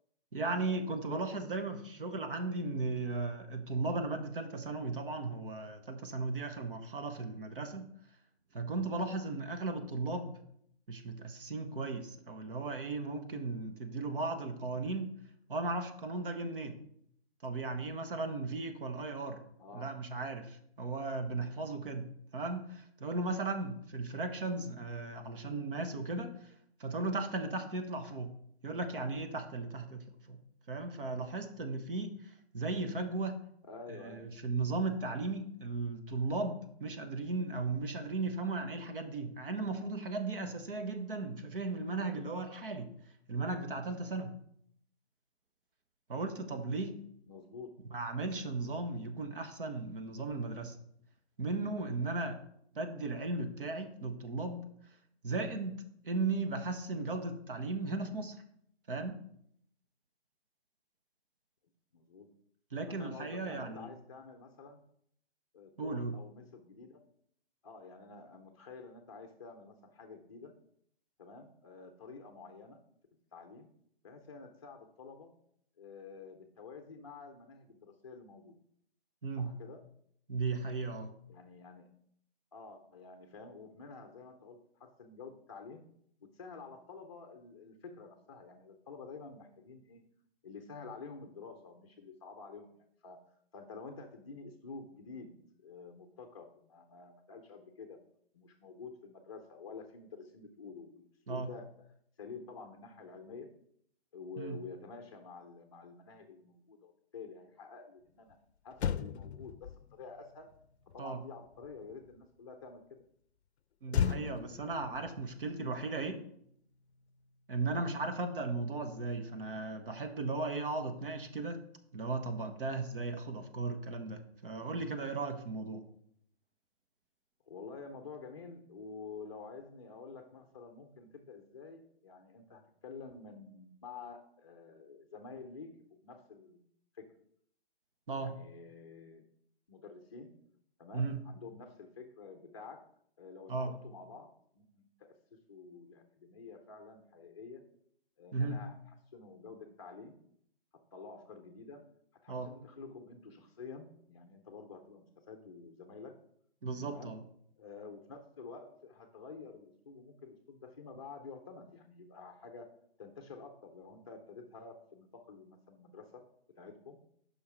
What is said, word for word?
يعني كنت بلاحظ دايما في الشغل عندي ان آه، الطلاب، انا بدي ثالثه ثانوي طبعا، هو ثالثه ثانوي دي اخر مرحله في المدرسه. فكنت بلاحظ ان اغلب الطلاب مش متاسسين كويس، او اللي هو ايه، ممكن تديله بعض القوانين هو ما يعرفش القانون ده جه منين. طب يعني ايه مثلا في ايكوال اي ار؟ لا اه. مش عارف، هو بنحفظه كده تمام. تقول له مثلا في الفراكشنز آه علشان ماس وكده، فتقول له تحت اللي تحت يطلع فوق، يقول لك يعني ايه تحت اللي تحت يطلع فوق؟ فاهم؟ فلاحظت ان في زي فجوة ايوه ايوه. آه، في النظام التعليمي. الطلاب مش قادرين او مش قادرين يفهموا يعني ايه الحاجات دي، مع ان المفروض الحاجات دي اساسية جدا في فهم المنهج اللي هو الحالي، المنهج بتاع ثالثة ثانوي. فقلت طب ليه مظبوط. ما اعملش نظام يكون احسن من نظام المدرسة؟ منه ان انا بدي العلم بتاعي للطلاب، زائد اني بحسن جودة التعليم هنا في مصر. فاهم؟ مظبوط. انا لكن فاهم الحقيقة قصدك، يعني انت يعني. عايز تعمل مثلا آه، طرق قولوا. او ميثود جديده. اه يعني انا متخيل ان انت عايز تعمل مثلا حاجه جديده. تمام. آه، طريقه معينه في التعليم بحيث انها تساعد الطلبه آه، بالتوازي مع المناهج الدراسيه اللي موجوده. صح مم. كده؟ دي حقيقة اه. يعني يعني اه يعني فاهم، ومنها زي ما انت قلت تحسن جوده التعليم وتسهل على الطلبه ال- الفكره نفسها. يعني الطلبه دايما محتاجين ايه؟ اللي يسهل عليهم الدراسه مش اللي يصعب عليهم. يعني ف... فانت لو انت هتديني اسلوب جديد آه، مبتكر ما ما ما اتقالش قبل كده ومش موجود في المدرسه ولا في مدرسين بتقوله، والاسلوب اه. ده سليم طبعا من الناحيه العلميه و- مم. ويتماشى مع ال- مع المناهج اللي موجوده، وبالتالي هيحقق لي ان انا هفهم اللي موجود بس بطريقه اسهل. فطبعا اه. دي عبقريه ويا ريت الناس كلها تعمل كده. دي حقيقة، بس انا عارف مشكلتي الوحيدة ايه؟ ان انا مش عارف ابدا الموضوع ازاي. فانا بحب اللي هو ايه، اقعد اتناقش كده، اللي هو طب ابداها ازاي، اخد افكار الكلام ده. فقول لي كده ايه رايك في الموضوع؟ والله موضوع جميل، ولو عايزني اقول لك مثلا ممكن تبدا ازاي، يعني انت هتتكلم من مع آه، زمايل ليك يبقوا بنفس الفكر. اه. يعني مدرسين تمام امم. عندهم نفس الفكر بتاعك. آه، لو اه. اشتغلتوا مع بعض ممكن تاسسوا لاكاديميه فعلا حقيقيه. آه، امم. منها هتحسنوا جوده التعليم، هتطلعوا افكار جديده، اه. هتحسنوا دخلكم انتوا شخصيا. يعني انت برضه هتبقى مستفاد وزمايلك. بالظبط تمام. اه. آه، وفي نفس الوقت هتغير الاسلوب، وممكن الاسلوب ده فيما بعد يعتمد، يعني يبقى حاجه تنتشر اكتر لو انت ابتديتها في نطاق مثلا المدرسه بتاعتكم.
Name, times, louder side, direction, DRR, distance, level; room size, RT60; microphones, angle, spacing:
voice 1, 0.3-7.9 8.5-10.4 10.9-15.1 15.5-16.8 17.4-19.4 19.7-26.5 26.8-28.3 28.6-30.4 30.7-33.4 33.9-42.9 43.3-44.3 46.1-47.0 47.9-50.7 51.4-52.4 52.7-54.7 55.2-58.4 58.9-59.2 62.7-63.9 65.8-66.1 79.2-79.5 80.3-81.1 101.3-101.5 104.4-104.6 111.0-111.2 113.8-116.2 117.5-121.6 121.9-125.8 138.1-138.3 140.9-141.2 143.5-143.7 148.3-148.6 152.3-152.5 156.6-157.2, right 3 dB, 55° right, 6 dB, 1.2 m, -36 dB
voice 2, 19.6-20.0 25.4-25.6 33.6-34.3 47.3-47.8 61.9-62.3 62.8-64.8 65.5-67.0 67.6-70.5 71.2-72.8 73.3-73.7 74.0-75.3 75.8-78.5 79.4-79.8 81.3-82.0 82.5-85.8 86.3-90.0 90.4-92.7 93.0-93.2 93.5-95.3 95.6-98.0 98.3-101.9 102.2-103.5 104.1-108.4 108.6-110.5 110.9-112.8 117.7-117.9 127.5-135.7 136.0-136.6 136.9-137.1 138.2-139.2 139.7-140.3 140.8-142.9 143.2-147.6 148.2-148.8 149.1-150.2 150.9-151.9 152.2-156.2 156.8-157.2 157.6-162.7 163.0-166.2 166.6-167.0, left 4 dB, 30° left, 4 dB, 0.6 m, -49 dB
Motor vehicle (road), 108.3-108.4 108.7-112.3 113.9-116.5 116.8-117.0, left 8 dB, 75° left, 0.5 m, -37 dB
6.9 x 5.7 x 4.8 m, 0.68 s
hypercardioid pair, 165°, 33 cm